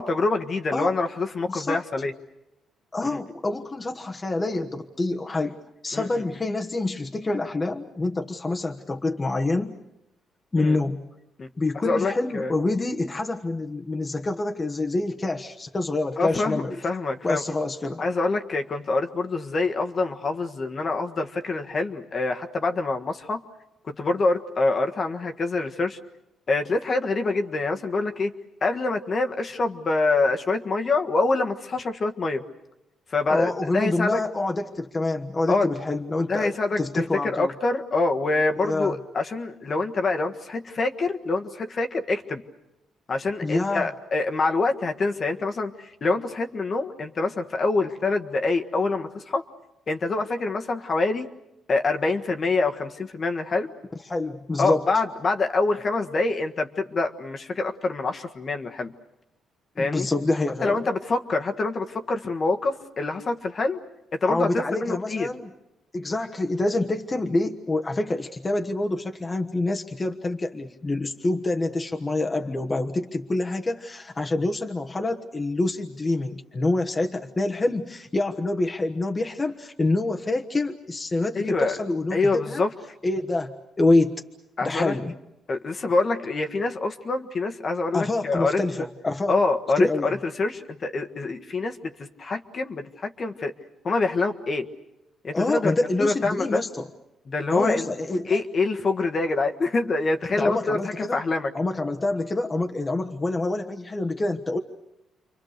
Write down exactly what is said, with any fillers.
تجربة جديدة، اللي هو أنا لو آه، اتحطيت في الموقف ده هيحصل بالضبط. إيه؟ إمم، آه، أو ممكن فتحة خيالية أنت بتطير أو حاجة. إمم، السبب إن إمم، بيخلّي الناس دي مش بتفتكر الأحلام إن أنت بتصحى مثلًا في توقيت معيّن من إمم، النوم، إمم، عايز بيكون أقول لك الحلم already اتحذف من ال من الذاكرة بتاعتك زي زي الكاش، الذاكرة الصغيرة آه الكاش فاهمك، memory فاهمك، بس فاهمك. خلاص كده. عايز أقول لك كنت قريت برضه إزاي أفضل محافظ إن أنا أفضل فاكر الحلم آآ حتى بعد ما ما أصحى. كنت برضه قريت آآ قريت عنها كذا research. آآ لقيت حاجات غريبة جدًا، يعني مثلًا بيقول لك إيه، قبل ما تنام اشرب آه، شوية مَيّة، وأول لمّا تصحى اشرب شوية مَيّة. فبعد آه، وفي ده من ضمنها هيساعدك. اقعد اكتب كمان، اقعد اكتب آه، الحلم لو ده أنت هيساعدك تفتكره على تفتكر طول. اكتر. اه وبرضو ياه! عشان لو انت بقى لو انت صحيت فاكر لو انت صحيت فاكر اكتب. عشان انت ياه! آه، مع الوقت هتنسى. يعني انت مثلا لو انت صحيت من النوم، انت مثلا في اول ثلاث دقايق اول لما تصحى، انت هتبقى فاكر مثلا حوالي آه، أربعين في المية او خمسين في المية من الحلم. الحلم، اه بالضبط. بعد بعد اول خمس دقايق انت بتبدأ مش فاكر اكتر من عشرة في المية من الحلم. فاهمني؟ بالضبط، دي حقيقة حتى لو انت فعلًا. بتفكر حتى لو انت بتفكر في المواقف اللي حصلت في الحلم، انت برضه أو هتنسى منه بتعالجها كتير. مثلًا exactly أنت لازم تكتب ليه. وعلى فكرة الكتابة دي برضه بشكل عام في ناس كتير بتلجأ لل للأسلوب ده، إن هي تشرب مَيّة قبل وبعد وتكتب كل حاجة عشان يوصل لمرحلة الlucid dreaming، إن هو في ساعتها أثناء الحلم يعرف إن هو بيح إن هو بيحلم، لإن هو فاكر السيناريوهات اللي كانت ايوه، بتحصل وإن هو ايوه كاتبها. بالظبط. إيه ده! wait ده عايز اقول لك حلم. لسه بقول لك هي في ناس اصلا في ناس عايز اقول لك آفاق قريت. مختلفة، آفاق اه كتير قريت قريت أوي. ريسيرش. انت في ناس بتتحكم بتتحكم في هما بيحلموا بايه. انت آه، ما تقدر ده انت تقدر الlucid تعمل dream يا ده. اسطى. ده اللي هو آه يا اسطى. إن- ايه ايه الفجر ده يا جدعان؟ ده يعني تخيل أنت لو انت عمرك تقدر عملت تتحكم في كده؟ احلامك. عمرك عملتها قبل كده؟ عمرك يعني عمرك ولا ولا في أي حلم قبل كده أنت قُلت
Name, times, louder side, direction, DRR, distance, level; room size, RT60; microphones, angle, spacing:
voice 1, 0.0-2.1 3.0-3.2 5.9-6.2 10.6-10.8 11.4-11.5 11.8-12.5 16.2-17.4 18.0-23.4 23.9-26.0 26.5-28.3 28.6-32.4 33.1-34.2 35.5-35.7 36.3-42.4 43.1-49.4 49.9-51.2 51.7-53.7 54.6-58.9 59.8-60.1 60.6-63.8 64.1-65.3 81.3-81.7 82.1-82.7 84.6-84.9 85.5-88.6 89.3-93.5 93.8-94.7 95.2-96.6 97.3-97.9 98.2-101.5, left 3 dB, 45° left, 5 dB, 1.5 m, -25 dB
voice 2, 1.5-1.8 2.9-5.6 5.8-9.8 10.5-11.0 11.6-16.8 17.2-18.0 33.3-37.5 38.6-39.0 43.4-43.9 54.1-54.8 59.8-60.8 64.3-65.5 65.9-82.2 82.4-82.6 83.0-84.2 84.6-85.1 87.9-89.3 89.8-90.2 95.3-96.9 97.5-98.4 100.4-101.2 101.5-104.6, left 2 dB, 25° left, 2 dB, 1.3 m, -26 dB
29.5 x 24.0 x 6.7 m, 0.90 s
cardioid pair, 90°, 0 cm